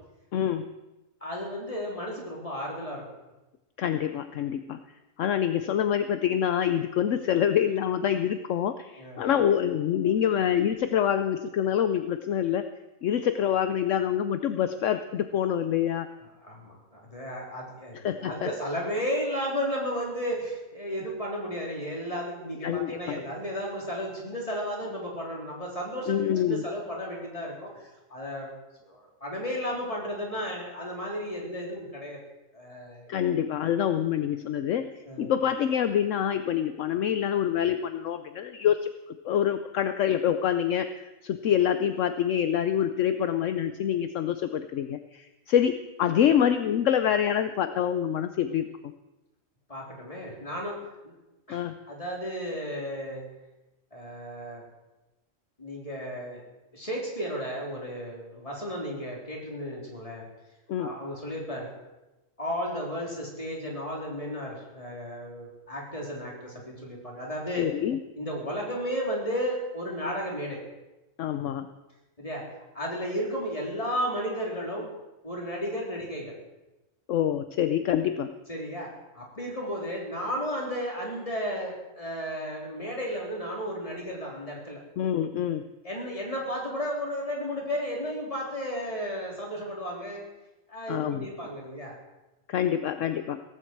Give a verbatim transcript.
ம். அது வந்து மனசுக்கு ரொம்ப ஆறுதலா இருக்கும். கண்டிப்பா, கண்டிப்பா. ஆனா நீங்க சொன்ன மாரி பார்த்தீங்கன்னா, இதுக்கு வந்து செலவே இல்லாம தான் இருக்கும். ஆனா அ. ஒரு நீங்க வ இருசக்கர வாகனம் வச்சிருக்கிறதுனால உங்களுக்கு பிரச்சனை இல்ல. இருசக்கர வாகனம் இல்லாதவங்க மட்டும் பஸ் ஃபேர் போட்டு போணும் இல்லையா? அ ஆமா. அது அது அது அந்த செலவே இல்லாம நம்ம வந்து எ எதுவும் பண்ண முடியாது. எல்லாத்துக்கும் நீங்க பார்த்தீங்கன்னா, கண்டிப்பா. எல்லாருக்கும் ஏதாவது ஒரு செலவு சின்ன செலவா தான் நம்ம பண்ணணும். நம்ம சந்தோஷத்துக்கு சின்ன ம். செலவு பண்ண வேண்டியதா இருக்கும். அத சொ பணமே இல்லாம பண்றதுன்னா, அந்த மாதிரி எந்த இதுவும் கிடையாது. அ கண்டிப்பா. அதுதான் உண்மை நீங்க சொன்னது. இப்ப அ பார்த்தீங்க அப்டின்னா, இப்ப நீங்க பணமே இல்லாத ஒரு வேலை பண்ணணும் அப்டின்றத யோசிச்சு ஒரு கடற்கரையில போய் உட்கார்ந்தீங்க. சுத்தி எல்லாத்தையும் பார்த்தீங்க. எல்லாரையும் ஒரு திரைப்படம் மாரி நெனச்சு நீங்க சந்தோஷப்பட்டுக்கிறீங்க. சரி, அதே மாரி உங்கள வேற யாராவது பார்த்தா உங்க மனசு எப்டி இருக்கும்? பார்க்கட்டுமே! நானும் ஆ. அதாவது அ நீங்க ஷேக்ஸ்பியரோட ஒரு வசனம் நீங்க கேட்டிருந்தீங்கன்னு வச்சுக்கோங்களேன். அ ம். அவங்க சொல்லியிருப்பாரு. All the world's a stage and all the men R a actors and actress அப்படின்னு சொல்லியிருப்பாங்க. அதாவது சரி. இந்த உலகமே வந்து ஒரு நாடக மேடை. ஆமா. சரியா? அதுல இருக்கும் எல்லா மனிதர்களும் ஒரு நடிகர், நடிகைகள். ஓ! சரி. கண்டிப்பா. சரியா? அப்படி இருக்கும்போது, நானும் அந்த அந்த அ மேடையில வந்து நானும் ஒரு நடிகர் தான் அந்த இடத்துல. ம், ம். என்ன என்ன பார்த்து கூட ஒரு ரெண்டு, மூணு பேரு என்னையும் பார்த்து சந்தோஷப்படுவாங்க. அ இது ஆமா. பண்ணியிருப்பாங்க இல்லையா? கண்டிப்பா, கண்டிப்பா.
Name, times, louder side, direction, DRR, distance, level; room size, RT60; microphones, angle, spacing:
voice 1, 0.3-0.7 3.8-4.8 5.2-12.7 13.0-16.1 17.9-18.5 22.6-23.2 26.1-26.6 33.1-38.9 39.2-40.9 41.2-48.7 51.5-51.8 60.7-61.0 67.5-68.0 71.2-71.7 77.1-78.3 85.0-85.7 90.9-91.2 92.5-93.4, left 9 dB, 70° left, 10 dB, 1.0 m, -26 dB
voice 2, 1.2-3.0 9.0-9.2 16.4-26.2 26.5-28.5 28.8-32.2 32.5-33.1 35.1-35.3 49.7-50.8 51.0-51.1 51.5-53.2 53.9-54.6 55.6-56.4 56.7-60.3 60.8-61.7 62.4-67.7 68.2-70.6 72.2-72.5 72.7-74.9 75.2-76.3 78.5-84.8 85.8-90.3 90.7-91.9, equal, 25° left, -2 dB, 3.8 m, -33 dB
17.0 x 15.0 x 4.6 m, 1.0 s
omnidirectional pair, 1.4 m